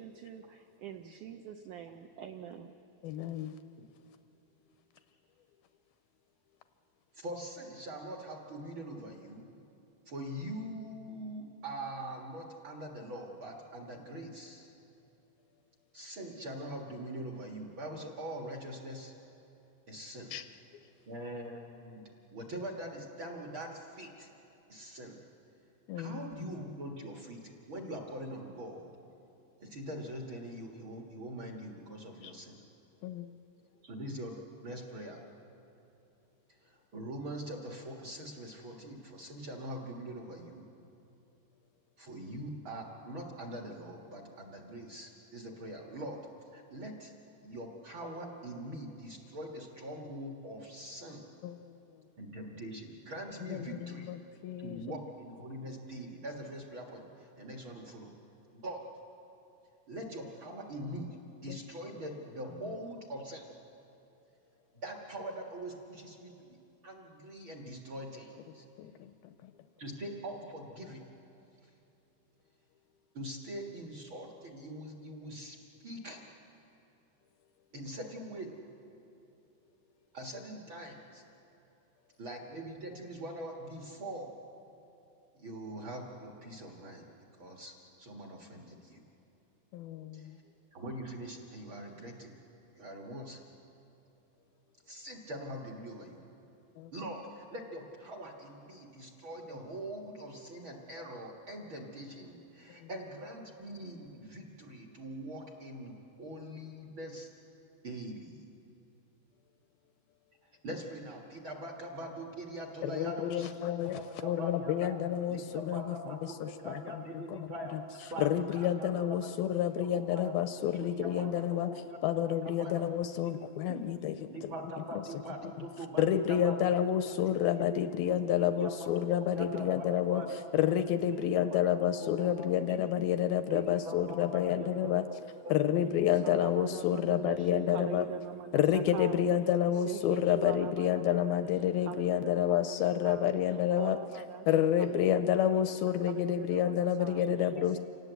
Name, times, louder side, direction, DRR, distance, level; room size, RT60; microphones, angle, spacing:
voice 1, 0.0-2.7 136.1-139.2 139.7-144.5 144.8-147.2 147.6-147.8, right 9 dB, 85° right, 6 dB, 1.7 m, -44 dB
voice 2, 3.0-3.6 20.3-20.4 25.9-26.3 32.2-32.3 33.0-33.3 51.4-51.7 53.5-54.2 54.4-54.8 61.5-61.6 68.8-69.1 89.7-90.4 96.8-96.9 102.8-102.9 112.8-116.0 116.4-116.7 117.3-117.8 118.2-121.7 122.0-124.1 126.0-130.2 130.5-135.0 135.5-138.1 138.5-144.0 144.5-147.8, left 10 dB, 80° left, 10 dB, 2.2 m, -29 dB
voice 3, 7.1-9.5 10.0-14.7 15.9-19.1 19.9-20.4 21.0-22.0 22.3-24.3 24.7-25.2 25.9-27.4 27.7-28.9 29.6-32.6 33.8-35.2 36.6-40.6 42.0-46.2 46.5-47.1 47.4-51.2 52.2-54.1 54.6-58.1 58.5-58.9 59.9-63.5 64.7-66.6 66.8-68.6 69.8-71.0 73.1-76.2 77.7-78.5 80.1-81.2 82.2-84.3 85.4-87.1 87.4-89.0 90.1-90.3 90.7-92.4 92.7-93.4 94.9-96.2 96.9-107.3 107.8-108.4 110.6-115.0 115.3-117.8 118.1-119.3 119.7-120.3 120.6-122.8 123.2-123.9 124.3-126.7 127.0-127.1 127.4-127.9 128.4-130.7 131.1-131.6 132.0-132.8 133.5-135.1 135.4-135.8 147.4-147.8, right 1 dB, 50° right, 1 dB, 1.6 m, -43 dB
28.0 x 18.0 x 8.1 m, 2.9 s
omnidirectional pair, 4.6 m